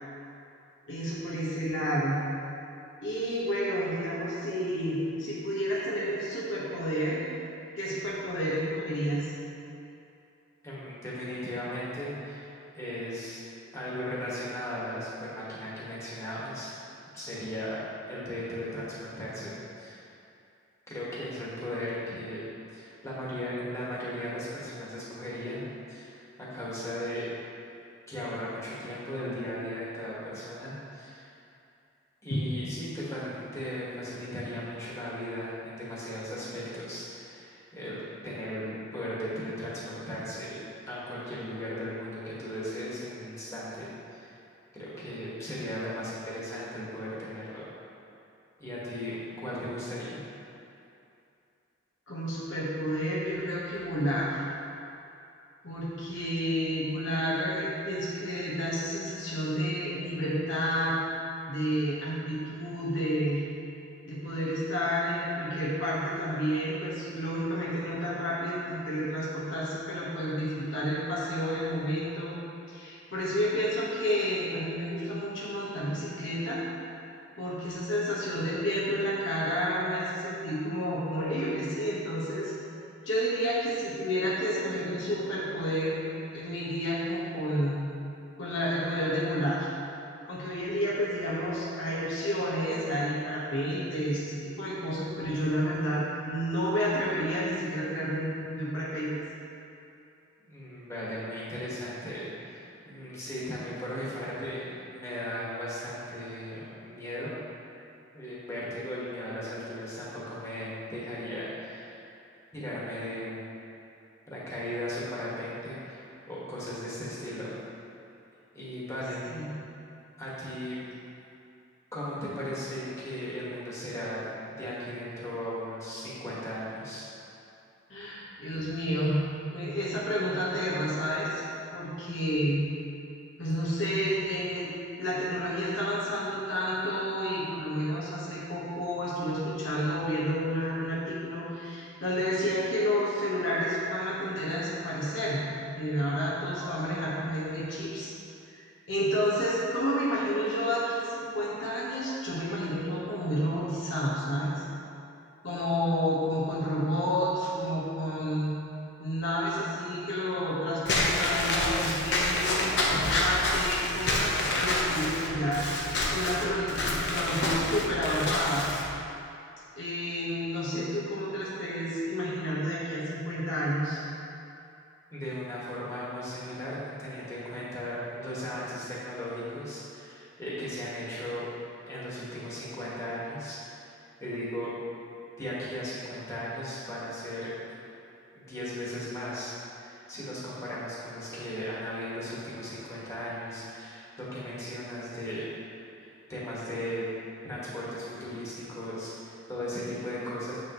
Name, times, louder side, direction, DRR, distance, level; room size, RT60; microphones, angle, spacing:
voice 1, 0.9-2.2 3.0-7.2 7.8-9.3 32.3-32.4 52.1-54.4 55.6-60.9 61.5-63.4 64.1-72.3 72.7-76.6 77.4-82.5 83.0-86.0 86.3-87.8 88.4-89.7 90.2-99.2 119.3-119.5 127.9-132.6 133.4-134.7 135.0-145.4 145.8-148.1 148.5-148.6 148.9-154.6 155.4-158.5 159.0-165.6 166.1-168.6 169.7-174.0, equal, 80° left, -7 dB, 1.4 m, -30 dB
voice 2, 10.6-12.5 12.7-13.4 13.7-16.8 17.1-17.8 18.1-20.0 20.9-22.4 22.7-27.3 28.1-31.3 32.2-40.6 40.9-44.3 44.7-47.7 48.6-50.2 93.9-94.0 100.4-107.4 108.1-112.0 112.5-113.6 114.3-117.5 118.5-119.3 120.2-120.8 121.9-127.1 175.1-181.5 181.9-183.9 184.2-184.7 185.4-187.8 188.3-195.4 196.0-197.1 197.4-200.6, left 1 dB, 15° left, -8 dB, 1.6 m, -37 dB
Walk footsteps / Squeak, 160.9-168.8, left 2 dB, 65° left, 1.0 m, -28 dB
8.1 x 6.0 x 3.1 m, 2.7 s
head